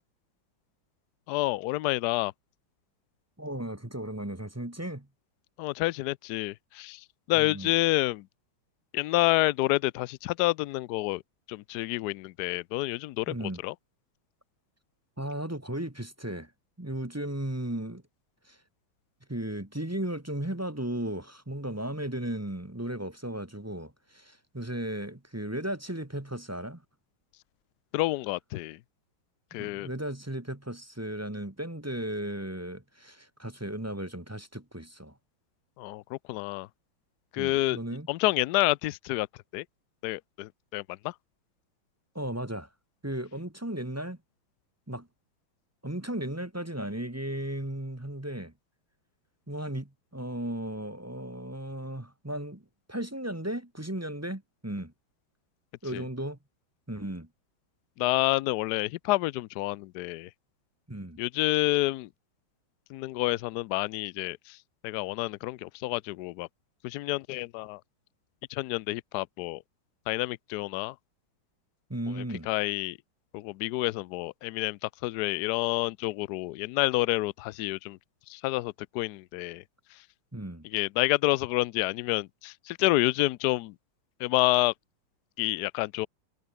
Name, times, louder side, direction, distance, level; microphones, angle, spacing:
voice 1, 1.3-2.3 5.6-8.3 8.9-11.2 11.5-13.7 27.9-28.8 29.5-29.9 35.8-36.7 37.3-37.8 38.1-39.3 39.5-39.6 40.0-41.1 55.9-56.0 58.0-60.3 61.2-62.1 62.9-64.6 64.8-66.5 66.8-67.8 68.5-69.6 70.1-70.9 72.5-73.0 73.3-78.0 78.3-79.6 80.7-83.7 84.2-84.7 85.4-86.1, left 19 dB, 85° left, 0.9 m, -28 dB
voice 2, 3.4-5.1 7.4-7.7 13.3-13.6 15.2-16.5 16.8-18.0 18.5-18.6 19.3-26.8 29.5-35.1 37.4-38.1 42.1-42.7 43.0-44.2 44.9-45.1 45.8-48.5 49.5-52.6 52.9-54.9 55.8-56.4 56.9-57.3 60.9-61.2 71.9-72.5 80.3-80.7, right 1 dB, 10° right, 1.3 m, -35 dB
omnidirectional pair, 2.3 m